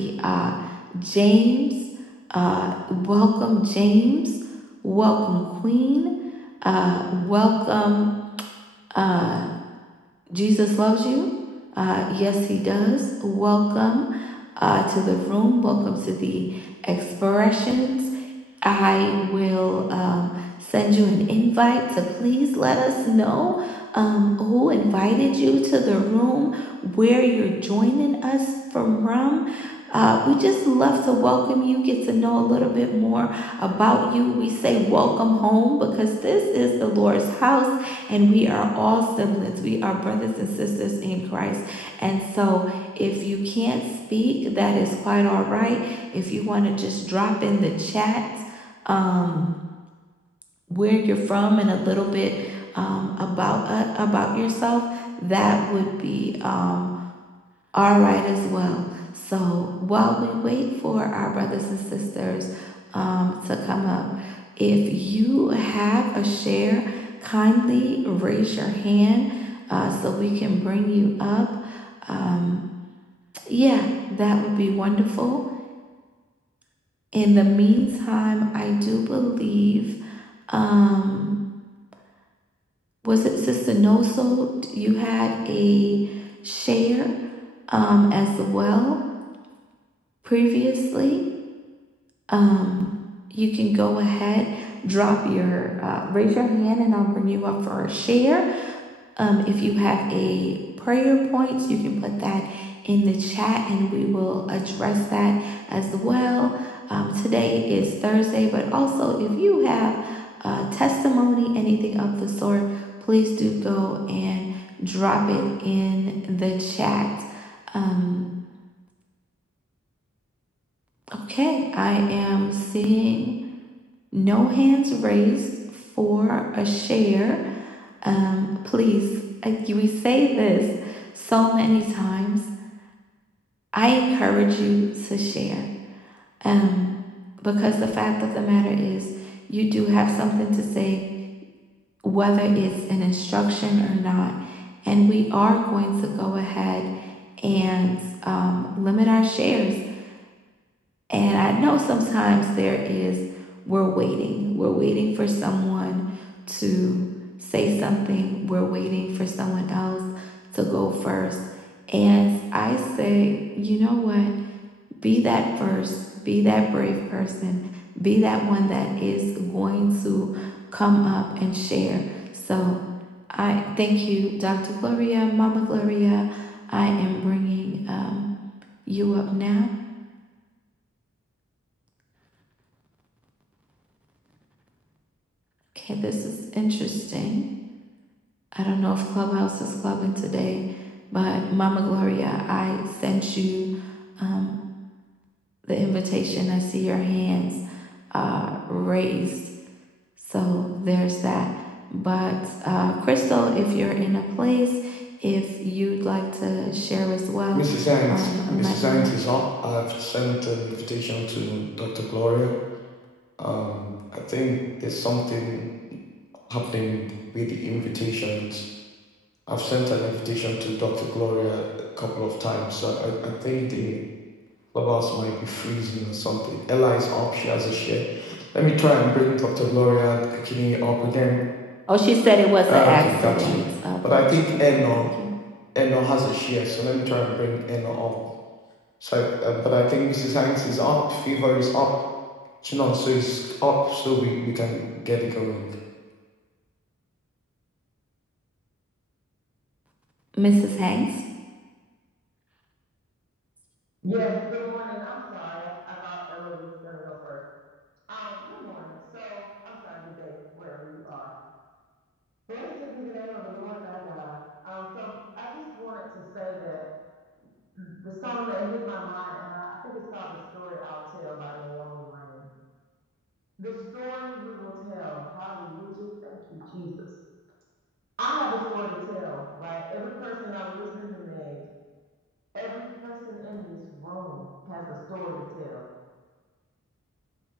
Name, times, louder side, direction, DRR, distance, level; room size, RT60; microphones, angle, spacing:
voice 1, 0.0-1.7 2.3-4.2 4.8-6.1 6.6-8.1 8.9-9.5 10.3-11.3 11.8-18.3 18.6-48.2 48.5-49.6 50.7-57.1 57.7-72.6 73.5-75.4 77.1-81.4 83.0-84.5 84.7-87.1 87.7-89.0 90.2-91.2 92.3-92.9 93.3-98.8 99.2-118.3 121.1-123.3 124.1-125.5 126.0-132.4 133.7-135.7 136.4-137.0 137.4-141.1 142.0-147.1 147.4-149.8 151.1-153.2 153.7-157.1 157.5-161.4 161.9-164.3 165.0-165.9 166.3-167.7 168.0-172.8 173.3-178.3 178.9-179.7 185.8-187.4 188.5-190.7 191.1-193.9 194.2-194.6 195.7-197.9 198.1-199.4 200.3-201.5 201.9-207.7 208.1-209.1 231.9-234.2 235.2-235.3 250.4-251.2, equal, 5° right, 2 dB, 0.5 m, -22 dB
voice 2, 207.5-212.5 213.4-215.7 216.5-217.1 217.3-218.6 219.5-221.7 222.0-224.0 224.7-231.4 232.7-233.6 234.0-235.1 235.7-238.1 239.0-241.9 242.6-245.7, left 1 dB, 20° left, -2 dB, 0.9 m, -23 dB
voice 3, 254.0-257.4 258.1-261.3 262.5-266.9 267.7-272.5 273.6-277.1 278.2-281.7 282.5-285.9, equal, 45° right, -4 dB, 1.4 m, -35 dB
6.2 x 3.4 x 4.9 m, 1.4 s
head